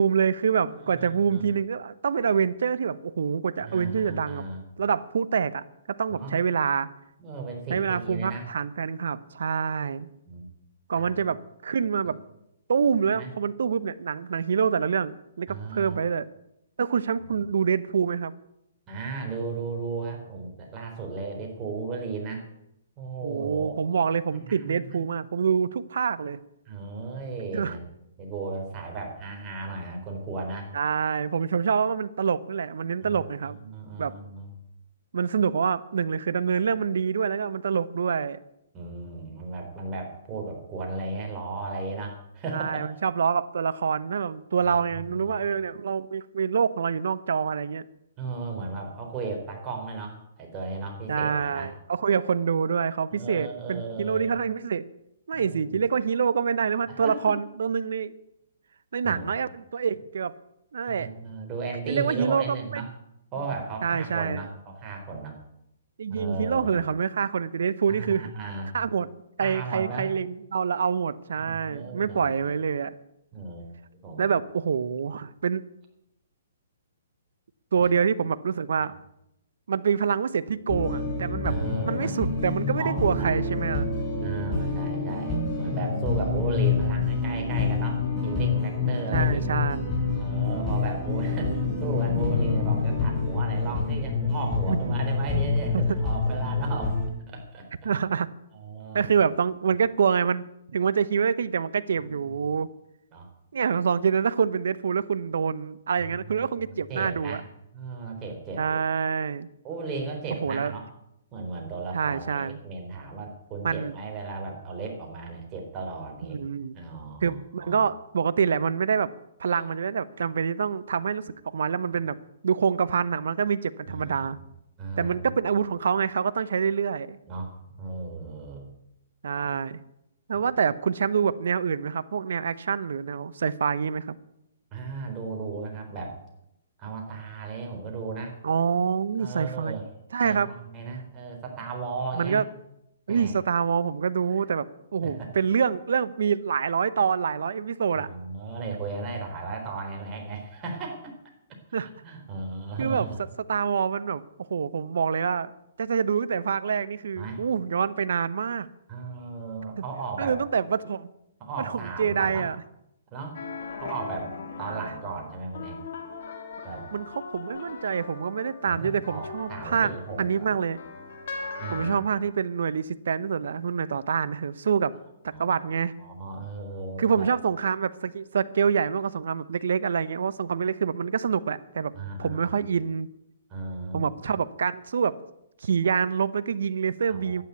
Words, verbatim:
บูมเลยคือแบบกว่าจะบูมทีนึงก็ต้องเป็นอเวนเจอร์ที่แบบโอ้โหกว่าจะอเวนเจอร์จะดังแบบระดับผู้แตกอ่ะก็ต้องแบบใช้เวลาเออเป็นสิใช้บเวลาปีฟูมเลยอัพนะฐานแฟนคลับใช่ก่อนมันจะแบบขึ้นมาแบบตู้มแล้วใช่ไหมพอมันตู้มปุ๊บเนี่ยหนังหนังฮีโร่แต่ละเรื่องนี่ก็อ๋อเพิ่มไปเลยเออคุณแชมป์คุณดูเดดพูลไหมครับอ่าดูดูดูครับผมล่าสุดเลยเดดพูลวูล์ฟเวอรีนนะโอ้โหโอ้ผมบอกเลยผมติดเดดพูลมากผมดูทุกภาคเลยเฮ้ยเดดพูลสายแบบฮาฮาหน่อยนะกวนๆนะใช่ผมชมชอบว่ามันตลกนั่นแหละมันเน้นตลกนะครับอืมอืมแบบอืมอืมมันสนุกเพราะว่าหนึ่งเลยคือดำเนินเรื่องมันดีด้วยแล้วก็มันตลกด้วยอืมมันแบบมันแบบพูดแบบกวนอะไรเงี้ยล้ออะไรเนาะ ใช่มันชอบล้อกับตัวละครถ้าแบบตัวเราไงรู้ว่าเออเนี่ยเรามีมีโลกของเราอยู่นอกจออะไรเงี้ยเออเหมือนแบบเขาคุยกับตากล้องเลยเนาะไอตัวนี้เนาะพิใช่เศษหน่อยนะเขาคุยกับคนดูด้วยเขาพิเศเออษเอเป็นฮีโร่ที่อ ค่อนข้างพิเศษไม่สิจะเรียกว่าฮีโร่ก็ไม่ได้แล้วมันตัวละครตัวหนึ่งในในหนังเนาะตัวเอกเกือบนั่นเออแหละเออดูแอนตี้จะเรียกว่าฮีฮีโร่นิดโร่ก็ไม่นึงเนาะเพราะว่าแบบเขาใช่ฆ่าคใช่นเนาะเขาฆ่าคนเนาะจเออริงๆฮีโร่คือเขาไม่ฆ่าคนแต่เดดพูลอ่านี่คืออ่าฆ่าหมดใครฆ่าใครหมดแล้วใครเล็งเอาแล้วเอาหมดใช่เไม่ปล่อยออไว้เลยอะเออผมแล้วแบบโอ้โหเป็นตัวเดียวที่ผมแบบรู้สึกว่ามันเป็นพลังวิเศษที่โกงอะแต่มันแบเอบมันไม่สุดแต่มันก็ไม่ได้กลัวใครใช่ไหมอะอ่าใช่ใช่เหมือนแบบสู้กับวูล์ฟเวอรีนพลังใกล้ใกล้กันเนาะฮิลลิ่งแฟกเตอร์อะไรใช่อย่างงี้ใช่เออพอแบบวูล์ฟสู้กันวูล์ฟเวอรีนบอกจะตัดหัวอะไรลองสิจะงอกหัวขึ้นมาได้ไหมเดี๋ยวจะออกเวลานอกเอก็คืออแบบต้องมันก็กลัวไงมันถึงมันจะฮิวได้ก็จริงแต่มันก็เจ็บอยู่เนาะเนี่ยสองจริงนะถ้าคุณเป็นเดดพูลแล้วคุณโดนอะไรอย่างนั้นคุณก็คงจะเจ็บหเจ็บนะน้าดูอะเออเจ็บเจ็ใชบอยู่่วูล์ฟเวอรีนก็เจ็บโอ้โหแล้วหนักเนาะเหมือนเหมือนโดนละใช่ครใช่เอกเมนถามว่าคุณมัน เจ็บไหมเวลาแบบเอาเล็บออกมาเนี่ยเจ็บตลอดอืนี้มอ๋อคือมันก็ปกติแหละมันไม่ได้แบบพลังมันจะไม่ได้แบบจำเป็นที่ต้องทำให้รู้สึกออกมาแล้วมันเป็นแบบดูโครงกระพันอ่ะมันก็มีเจ็บเป็นธรรมดาอ่แต่มันก็าเป็นอาวุธของเขาไงเขาก็ต้องใช้เรื่อยเนาะเออๆใช่แล้วว่าแต่คุณแชมป์ดูแบบแนวอื่นไหมครับพวกแนวแอคชั่นหรือแนวไซไฟงี้ไหมครับอ่าดูดูนะครับแบบอวตารเลยผมก็ดูนะอ๋อเออไซไฟใช่ไอ้ครับไอ้นะเออสตาร์วอลเงี้ยมันก็เฮ้ใช่ยสตาร์วอลผมก็ดูแต่แบบโอ้โหเป็นเรื่องเรื่องมีหลายร้อยตอนหลายร้อยเอพิโซดอะ เออเลยคุยกันได้หลายร้อยตอนไงแม็กไงเอคือแบบอสตาร์วอลมันแบบโอ้โหผมบอกเลยว่าจะจะดูตั้งแต่ภาคแรกนี่คือนะอู้ย้อนไปนานมากเออเขาออกแบบก็คือตั้งแต่ประถมเขาอประถมเจอกสามไดก่อนเนาะอ่ะเนาะเขาออกแบบตอนหลังก่อนใช่ไหมคุณเองแบบมันเขาผมไม่มั่นใจผมก็ไม่ได้ตามเยอะแต่ผมออกชอบสามภาคสี่หกอันนี้มากเลยอ่ผมชอบภาคาที่เป็นหน่วยรีสิสแตนซ์ที่สุดแล้วคือหน่วยต่อต้านนะครับสู้กับจักรวรรดิไงอ๋อเออคือผมชอบสงครามแบบสเกสเกลใหญ่มากกว่าสงครามแบบเล็กๆอะไรเงี้ยเพราะว่าสงครามเล็กๆคือแบบมันก็สนุกแหละแต่แบบอ่าผมไม่ค่อยอินเอผมแบบชอบอแบบการสู้แบบขี่ยานรบแล้วก็ยิงเลเซอร์อ่า บีม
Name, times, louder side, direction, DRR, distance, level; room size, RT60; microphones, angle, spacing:
voice 1, 0.0-4.4 4.8-6.9 7.7-10.1 10.9-12.2 12.7-16.3 16.8-18.3 23.2-26.4 27.5-27.8 30.7-33.6 34.0-34.2 35.1-38.4 42.5-47.8 51.1-54.9 55.3-58.1 58.9-60.3 60.7-61.1 61.9-62.8 63.8-64.4 66.0-68.3 68.7-69.1 69.4-72.9 74.2-75.6 77.7-78.9 79.7-81.5 81.9-83.9 88.8-90.1 91.5-91.7 94.7-95.0 95.7-96.0 97.8-98.3 98.9-100.5 100.7-102.7 103.5-107.4 108.6-109.5 110.4-110.7 111.9-112.6 113.6-113.9 116.3-116.8 117.2-119.1 119.4-122.2 122.4-124.4 125.0-127.2 129.2-129.8 130.3-134.1 138.4-139.8 140.1-140.5 142.1-142.4 143.1-144.7 144.9-148.1 151.7-151.9 152.8-153.1 153.5-155.5 155.8-158.7 160.2-161.1 161.6-162.6 164.7-164.9 166.9-169.9 170.2-170.8 171.7-174.9 175.2-175.9 177.0-181.9 182.2-183.1 183.9-185.2 185.6-187.4, right 6 dB, 70° right, 16 dB, 0.8 m, -26 dB
voice 2, 0.7-1.5 3.6-4.6 6.1-6.4 7.2-8.5 10.3-10.5 10.9-11.3 13.2-13.3 15.5-16.0 17.2-17.4 18.9-22.4 23.0-23.7 24.3-25.0 26.7-27.9 28.2-30.7 33.0-33.2 33.6-34.5 38.7-42.9 45.0-45.4 48.2-51.7 53.1-54.3 55.3-55.8 56.9-57.3 59.0-59.3 60.9-62.9 63.3-65.4 66.1-66.9 67.9-68.8 69.4-70.1 71.4-72.3 73.3-73.7 74.0-74.3 77.8-77.9 81.4-82.1 82.6-83.3 84.2-89.4 90.2-97.7 98.5-99.1 102.0-102.2 103.1-103.3 106.2-107.4 107.7-108.8 109.6-110.9 111.3-116.4 116.7-117.9 123.9-124.4 124.8-125.2 127.3-128.7 134.7-136.2 136.8-138.4 139.2-139.9 140.2-142.4 143.1-143.3 144.3-144.4 145.0-145.3 147.9-151.1 151.7-153.2 157.2-157.4 158.9-160.4 161.4-162.5 163.1-163.4 163.8-164.3 164.6-165.8 166.6-166.8 168.7-170.5 171.6-172.0 175.3-175.4 176.0-177.3 181.9-182.7 183.5-184.1 187.1-187.4, right 4 dB, 25° right, 1 dB, 4.0 m, -35 dB
sound 1, 80.7-97.1, left 4 dB, 10° left, 5.8 m, -27 dB
sound 2, 163.3-172.0, left 4 dB, 60° left, 2.9 m, -39 dB
11.5 x 9.9 x 8.3 m, 0.82 s
hypercardioid pair, 135°, 0 cm